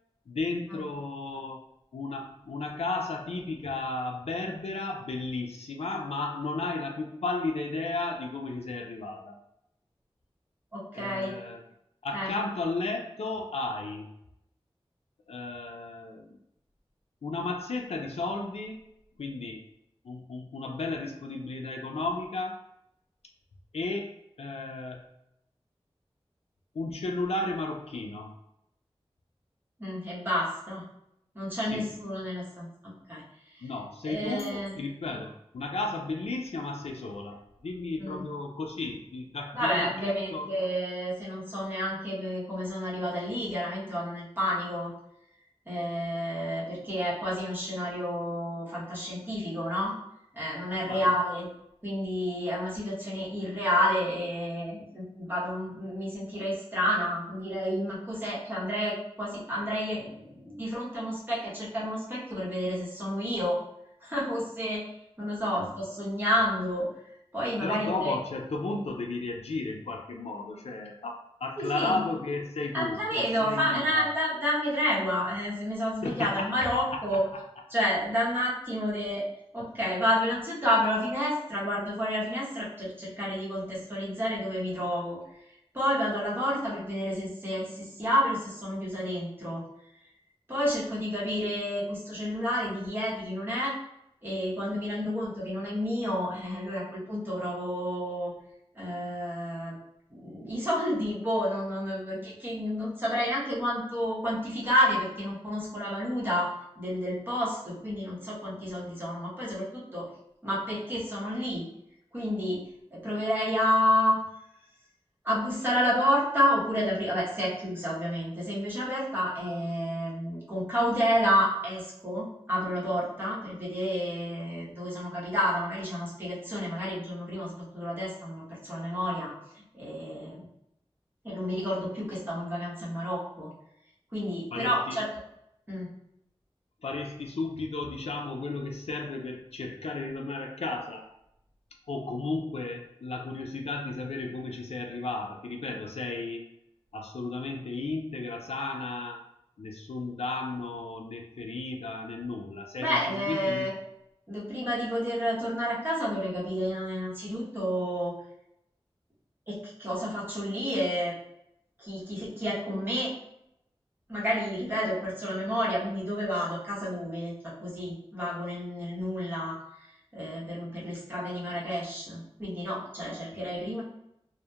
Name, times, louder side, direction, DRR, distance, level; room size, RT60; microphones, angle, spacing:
voice 1, 0.3-1.7 1.9-9.3 10.9-11.6 12.0-14.1 15.3-16.4 17.2-18.9 19.2-19.7 20.0-22.6 23.7-24.1 24.4-25.0 26.7-28.3 31.6-31.9 33.6-40.5 50.8-51.1 67.6-74.1 76.0-77.2 134.5-135.0 136.8-141.0 141.9-146.4 146.9-149.2 149.6-153.7, left 3 dB, 80° left, 2 dB, 0.4 m, -34 dB
voice 2, 10.7-11.3 12.1-12.3 29.8-30.8 31.3-33.2 33.5-33.6 34.0-34.7 38.0-38.2 39.5-44.9 45.7-50.0 50.3-51.5 51.8-63.6 64.0-64.9 65.2-66.9 67.3-68.1 71.6-72.0 72.7-77.2 77.7-79.2 79.5-85.2 85.7-89.6 90.5-93.7 94.2-98.3 98.7-99.8 100.1-106.5 106.8-110.0 110.4-111.6 112.1-112.6 112.9-114.2 115.2-129.3 129.7-130.5 131.2-133.5 134.1-135.1 135.7-135.9 152.8-153.7 154.3-158.1 159.5-161.2 161.8-163.1 164.1-169.5 170.1-173.8, equal, 20° right, -6 dB, 1.0 m, -30 dB
2.8 x 2.1 x 2.3 m, 0.80 s
wide cardioid pair, 65°, 10 cm